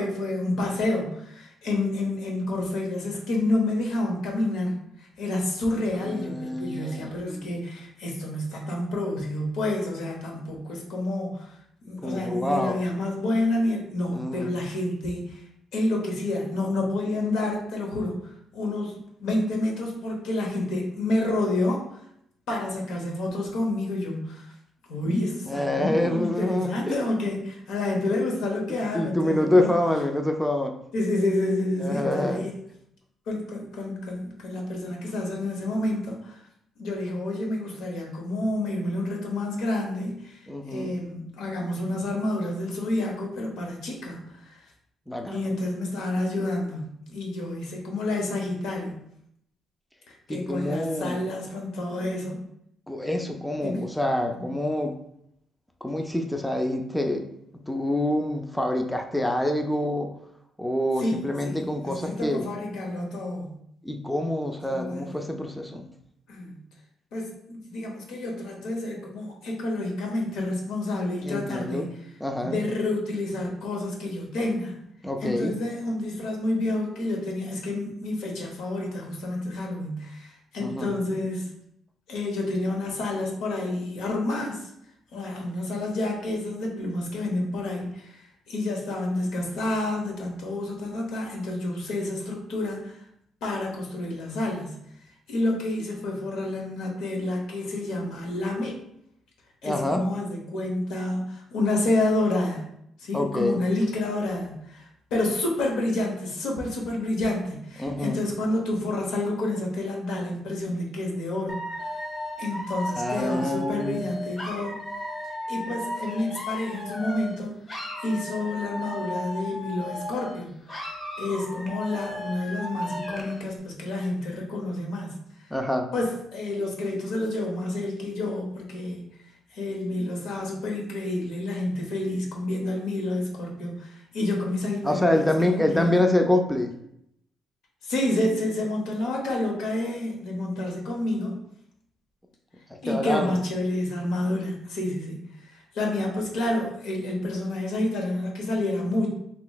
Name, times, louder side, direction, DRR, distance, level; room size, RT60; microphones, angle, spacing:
voice 1, 0.0-11.6 11.9-15.4 15.7-22.0 22.5-24.5 24.9-29.8 30.9-32.5 33.3-36.4 36.8-44.7 45.3-49.0 50.3-52.4 53.6-53.9 54.3-54.6 61.0-63.5 64.7-65.2 66.3-66.6 67.1-71.9 72.4-74.8 75.2-81.5 82.1-84.7 85.1-93.0 93.4-94.8 95.3-98.8 99.6-102.7 103.0-112.0 112.4-114.8 115.5-117.6 118.0-120.5 121.2-125.5 125.9-129.0 129.5-135.9 137.8-141.4 142.8-149.1, left 2 dB, 85° left, 0 dB, 0.8 m, -29 dB
voice 2, 6.0-7.5 12.0-12.8 14.1-14.6 25.5-27.0 28.7-30.7 31.8-32.4 40.5-40.9 45.1-45.5 50.3-51.2 52.9-54.9 55.8-57.2 57.7-60.1 60.6-62.5 63.8-65.9 71.2-71.8 72.2-72.6 75.0-75.5 80.6-80.9 99.6-100.0 103.1-103.6 107.8-108.2 113.0-114.0 125.5-125.9 134.8-136.8 142.9-143.3, left 1 dB, 5° left, 3 dB, 0.3 m, -26 dB
Dog / Alarm, 111.5-117.4 117.7-120.4 120.7-123.4, left 1 dB, 30° left, 0.8 m, -35 dB
3.2 x 2.9 x 2.3 m, 0.74 s
cardioid pair, 90°, 0 cm